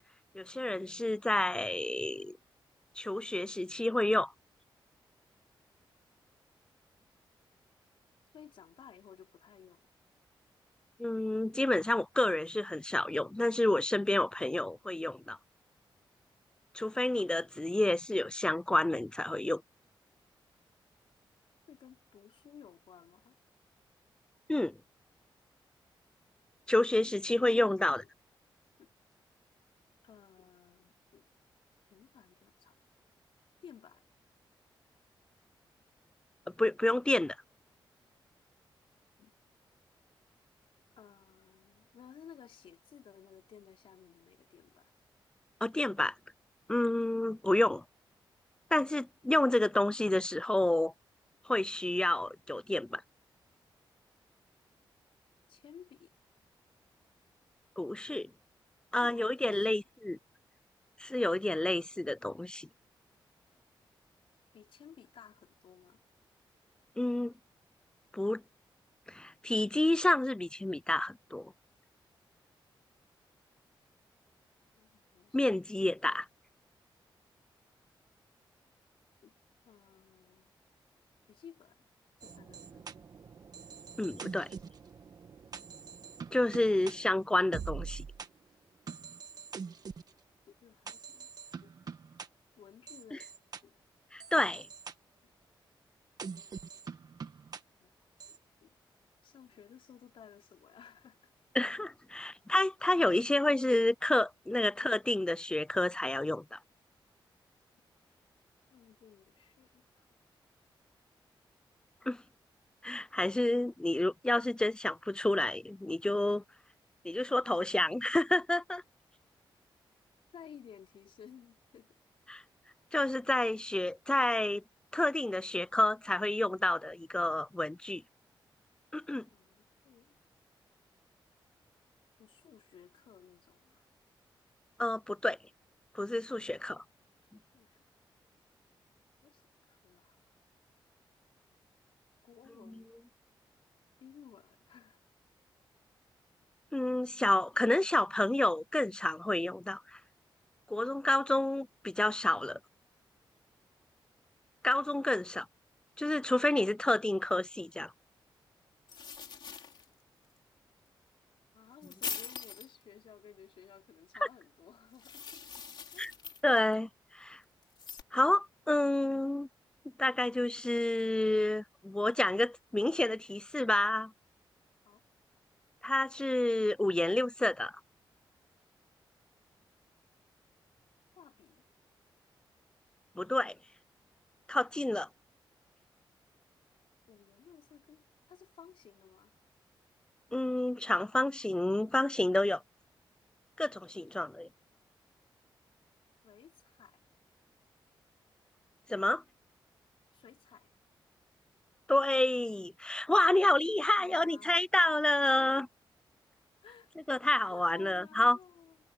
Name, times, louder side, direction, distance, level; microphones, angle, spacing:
voice 1, 0.3-2.4 3.0-4.3 11.0-15.4 16.7-19.6 24.5-24.8 26.7-28.0 36.6-37.4 45.6-46.1 46.7-47.8 48.7-50.9 51.5-53.0 57.8-58.3 58.9-60.2 61.0-62.7 67.0-67.3 68.1-68.4 69.1-71.5 75.3-76.3 84.0-84.5 86.3-88.1 94.1-94.6 101.6-106.6 112.1-112.2 112.8-116.4 117.0-118.8 122.3-122.4 122.9-124.6 124.9-128.0 128.9-129.3 134.8-135.4 135.9-136.8 146.7-150.0 150.7-152.6 154.6-155.5 156.0-157.9 166.0-166.1 166.4-166.9 167.1-167.4 168.1-169.5 170.0-174.1 175.8-177.7 183.2-183.5 184.5-185.1 190.3-192.6 193.6-194.5 198.9-199.2 201.9-205.7 207.1-208.4, left 1 dB, 10° left, 0.5 m, -29 dB
voice 2, 8.3-9.8 21.7-23.4 28.8-28.9 30.0-31.3 31.9-32.7 33.6-34.0 39.2-39.3 41.0-44.9 55.5-56.1 59.0-59.8 64.5-66.0 74.8-75.4 79.2-79.3 79.6-80.5 81.3-81.8 82.2-82.8 85.9-86.0 86.7-87.1 90.5-91.3 91.6-91.7 92.6-93.3 93.6-93.8 94.3-94.4 97.8-97.9 98.3-98.7 99.2-101.3 108.7-109.8 120.3-122.0 129.3-130.2 132.2-133.8 137.2-137.8 139.2-139.4 139.7-140.2 142.2-142.9 144.0-145.0 161.5-165.4 165.9-166.1 174.8-175.0 181.2-181.6 187.1-188.0 188.3-189.3 196.2-197.0 200.1-200.7 204.0-204.6 205.2-205.6 206.6-206.9 207.5-208.8, left 8 dB, 90° left, 4.6 m, -56 dB
sound 1, 82.2-88.3 88.9-90.1 90.9-92.3 92.9-93.6 94.2-94.9 96.2-97.6 98.2-98.4, right 6 dB, 50° right, 1.4 m, -44 dB
sound 2, 158.9-159.8 161.8-162.7 164.9-166.7 167.6-168.0, left 6 dB, 60° left, 3.1 m, -42 dB
wide cardioid pair, 165°, 9 cm